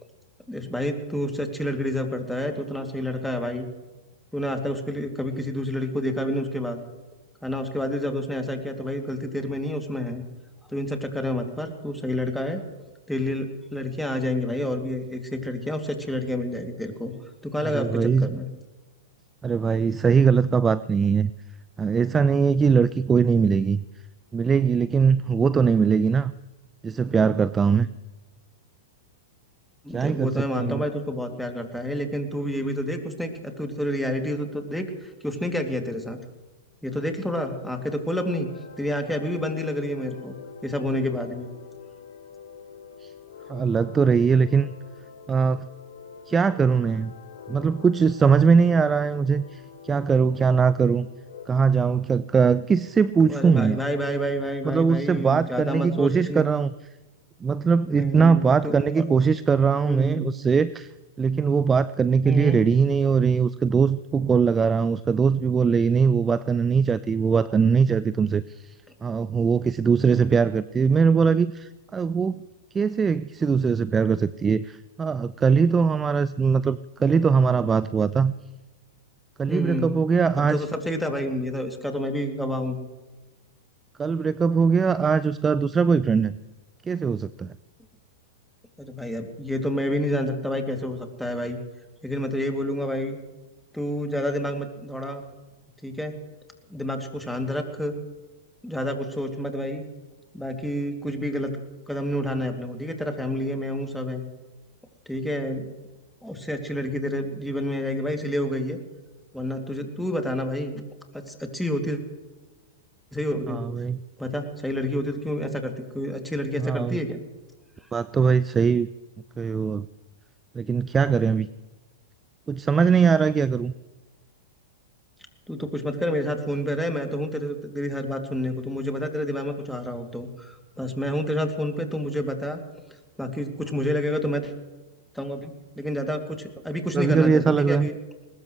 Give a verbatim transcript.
देख भाई, तू उससे अच्छी लड़की डिजर्व करता है, तो उतना सही लड़का है भाई। तूने आज तक उसके लिए कभी किसी दूसरी लड़की को देखा भी नहीं उसके बाद, है ना? उसके बाद भी जब उसने ऐसा किया तो भाई गलती तेरे में नहीं, उसमें है। तो इन सब चक्कर में मत पड़, तू सही लड़का है। तेरे लिए लड़कियां आ जाएंगी भाई, और भी एक से एक लड़कियां, उससे अच्छी लड़कियां मिल जाएगी तेरे को। तू कहाँ लगा अरे उसके भाई, चक्कर में? अरे भाई सही गलत का बात नहीं है। ऐसा नहीं है कि लड़की कोई नहीं मिलेगी, मिलेगी, लेकिन वो तो नहीं मिलेगी ना जिससे प्यार करता हूँ मैं। क्या ही देख, कर वो तो मैं सकते मानता हूँ हैं। भाई, तू उसको बहुत प्यार करता है, लेकिन तू ये भी तो देख उसने, तू थोड़ी रियलिटी तो, तो देख कि उसने क्या किया तेरे साथ। ये तो देख थोड़ा, आंखें तो खोल अपनी। तेरी आंखें अभी भी बंदी लग रही है मेरे को, ये सब होने के बाद भी। हाँ, लग तो रही है, लेकिन आ, क्या करूँ मैं? मतलब कुछ समझ में नहीं आ रहा है मुझे। क्या करूँ, क्या ना करूँ, कहाँ जाऊँ, क्या क- किससे अरे पूछूं भाई मैं? भाई भाई भाई भाई भाई मतलब उससे भाई, बात ज्यादा करने की मत सोच कोशिश कर रहा हूँ, मतलब नहीं इतना नहीं बात तो करने की कोशिश कर रहा हूँ मैं हम्म उससे, लेकिन वो बात करने के लिए रेडी ही नहीं हो रही है। उसके दोस्त को कॉल लगा रहा हूँ, उसका दोस्त भी बोल रही नहीं, वो बात करना नहीं चाहती, वो बात करना नहीं चाहती तुमसे। हाँ, वो किसी दूसरे से प्यार करती है। मैंने बोला कि "आ, वो कैसे किसी दूसरे से प्यार कर सकती है? हाँ, कल ही तो हमारा मतलब कल ही तो हमारा बात हुआ था, कल ही ब्रेकअप हो गया हम्म तो, आज। तो सब सही था भाई, ये तो इसका तो मैं भी गवाह हूँ। कल ब्रेकअप हो गया, आज उसका दूसरा बॉयफ्रेंड है। कैसे हो सकता है? अरे भाई, अब ये तो मैं भी नहीं जान सकता भाई कैसे हो सकता है भाई, लेकिन मैं तो यही बोलूँगा भाई, तू ज़्यादा दिमाग मत दौड़ा, ठीक है? दिमाग को शांत रख, ज़्यादा कुछ सोच मत भाई। बाकी कुछ भी गलत कदम नहीं उठाना है अपने को, ठीक है? तेरा फैमिली है, मैं हूँ, सब है, ठीक है? उससे अच्छी लड़की तेरे जीवन में आ जाएगी भाई, इसलिए हो गई है। वरना तुझे तू ही बताना भाई, अच्छ- अच्छी होती, सही होती, हाँ भाई। बता, सही लड़की होती तो क्यों ऐसा करती? कोई अच्छी लड़की ऐसा हाँ, करती है क्या? बात तो भाई सही कहे हो आप, लेकिन क्या करें अभी? कुछ समझ नहीं आ रहा क्या करूं। तू तो कुछ मत कर, मेरे साथ फोन पे रहे, मैं तो हूँ तेरे तेरी हर बात सुनने को। तू मुझे बता, तेरे दिमाग में कुछ आ रहा हो तो, बस मैं हूँ तेरे साथ फोन पे, तू मुझे बता। बाकी कुछ मुझे लगेगा तो मैं बताऊँगा अभी, लेकिन ज़्यादा कुछ अभी कुछ नहीं कभी करना कभी तेरे ऐसा को, ठीक लग है? रहा अभी है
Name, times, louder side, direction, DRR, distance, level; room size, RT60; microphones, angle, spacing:
voice 1, 0.5-3.7 4.3-6.8 7.4-10.2 10.7-12.6 13.1-18.5 29.8-36.2 36.8-38.5 38.8-40.3 40.6-41.5 53.3-56.4 57.8-59.0 59.8-60.3 62.2-62.6 79.5-80.0 80.5-82.8 88.8-91.6 92.0-93.2 93.7-95.2 95.8-96.1 96.7-98.0 98.6-99.8 100.3-101.5 101.9-104.2 105.1-105.7 106.2-108.8 109.3-110.8 111.3-112.0 113.1-113.6 114.2-117.2 125.5-132.6 133.2-134.5 135.1-137.9, left 1 dB, ahead, 4 dB, 2.6 m, -29 dB
voice 2, 17.6-18.3 19.4-21.3 21.8-23.8 24.3-26.3 26.8-27.9 29.9-30.8 43.0-43.1 43.5-44.7 45.3-45.7 46.3-47.1 47.5-51.1 51.5-53.8 54.6-56.7 57.4-60.9 61.2-68.8 69.0-72.5 72.7-78.3 79.4-80.6 84.0-86.4 86.9-87.5 113.5-114.0 116.6-117.0 117.9-118.9 119.4-119.9 120.5-121.5 122.5-123.7 136.9-137.9, right 5 dB, 20° right, 17 dB, 0.5 m, -21 dB
sound 1, 38.0-51.5, left 7 dB, 70° left, 3.0 m, -45 dB
21.5 x 20.0 x 3.2 m, 1.2 s
hypercardioid pair, 110°, 0 cm